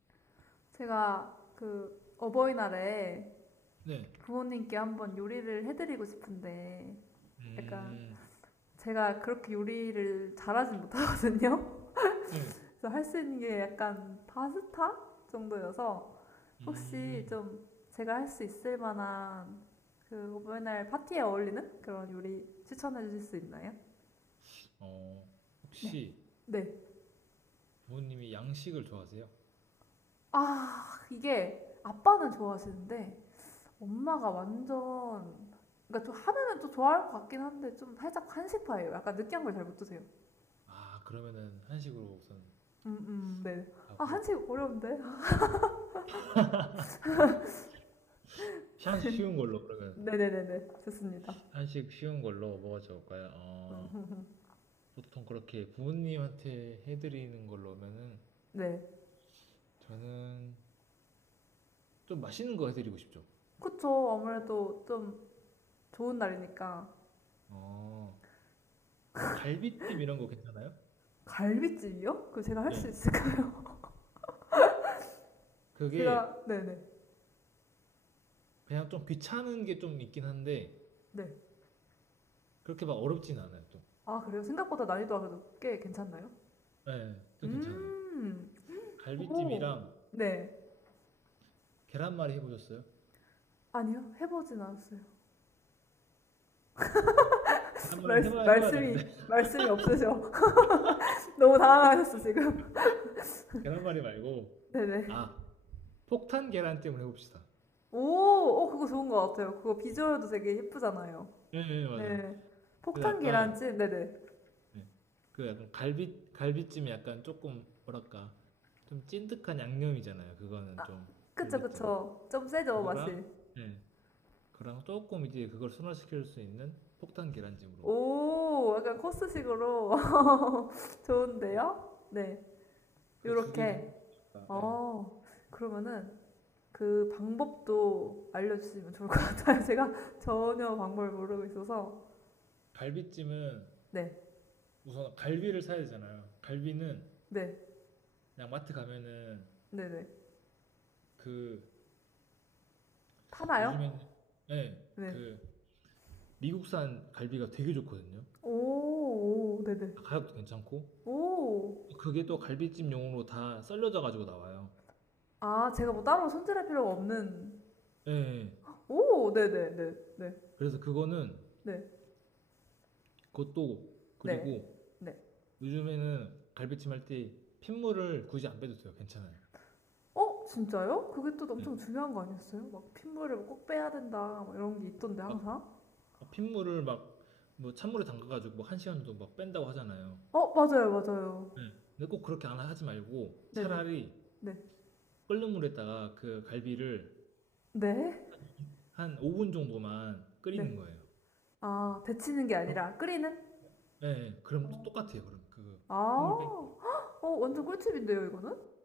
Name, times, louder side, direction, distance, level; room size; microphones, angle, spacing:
voice 1, 0.8-1.3 1.6-1.9 2.2-3.2 4.3-7.0 7.7-8.3 8.8-11.7 11.9-12.5 12.8-15.0 15.3-16.0 16.7-17.6 18.0-19.6 20.1-23.8 25.8-25.9 26.5-26.7 30.3-31.5 31.8-35.5 35.9-40.1 42.8-46.3 47.0-47.7 48.4-48.6 49.0-49.2 50.0-51.4 53.7-54.3 58.5-58.8 63.6-65.1 65.9-66.9 69.1-69.5 69.8-70.0 71.3-73.9 74.2-75.2 76.0-76.8 81.1-81.3 84.1-86.3 87.4-88.9 89.3-89.6 90.1-90.5 93.7-95.0 96.8-99.0 99.3-103.7 104.7-105.1 107.9-111.3 112.0-112.3 112.8-114.1 120.8-120.9 121.4-123.2 127.8-131.8 132.1-132.4 133.2-133.8 134.5-136.1 136.7-141.9 143.9-144.1 147.3-147.5 149.7-150.1 153.3-153.7 155.0-155.2 158.4-159.9 161.1-161.7 165.4-167.5 168.9-170.3 171.7-171.8 174.2-174.5 175.0-175.1 179.5-179.6 180.2-185.6 190.3-191.5 193.6-193.8 194.4-194.6 197.7-198.2 200.5-200.7 201.6-203.4 204.7-204.8 205.9-208.6, left 3 dB, 15° left, 0.7 m, -32 dB
voice 2, 7.4-8.3 12.3-12.5 16.6-17.3 24.4-25.3 25.6-26.1 27.9-29.3 40.7-42.5 43.3-43.4 43.9-44.2 46.1-47.2 48.2-50.0 51.2-53.9 55.0-58.2 59.3-59.6 59.8-60.6 62.1-63.3 67.5-68.2 69.2-70.7 72.7-72.9 75.8-76.2 78.7-80.7 82.6-83.8 86.9-87.9 89.0-89.9 91.4-91.5 91.9-92.9 97.9-99.9 100.8-101.0 103.5-104.5 105.1-105.3 106.1-107.4 111.5-112.2 112.9-113.5 114.7-114.9 115.4-118.3 118.9-121.1 121.4-121.9 122.8-123.2 123.6-123.8 124.5-127.9 133.3-133.8 134.3-134.7 142.7-143.7 144.8-147.1 148.4-149.5 151.2-151.6 153.3-154.0 154.5-154.8 155.1-155.4 155.8-155.9 156.4-158.3 160.0-160.9 161.9-164.7 168.1-168.6 170.6-171.4 173.3-173.8 174.2-174.6 175.6-177.3 177.6-179.4 181.6-181.7 185.3-185.4 186.2-190.2 191.6-191.7 192.0-194.1 195.3-197.1 198.6-201.0 202.7-202.8 204.0-205.8 206.2-206.5, right 9 dB, 40° right, 0.4 m, -39 dB
10.0 x 6.7 x 4.8 m
cardioid pair, 110°, 17 cm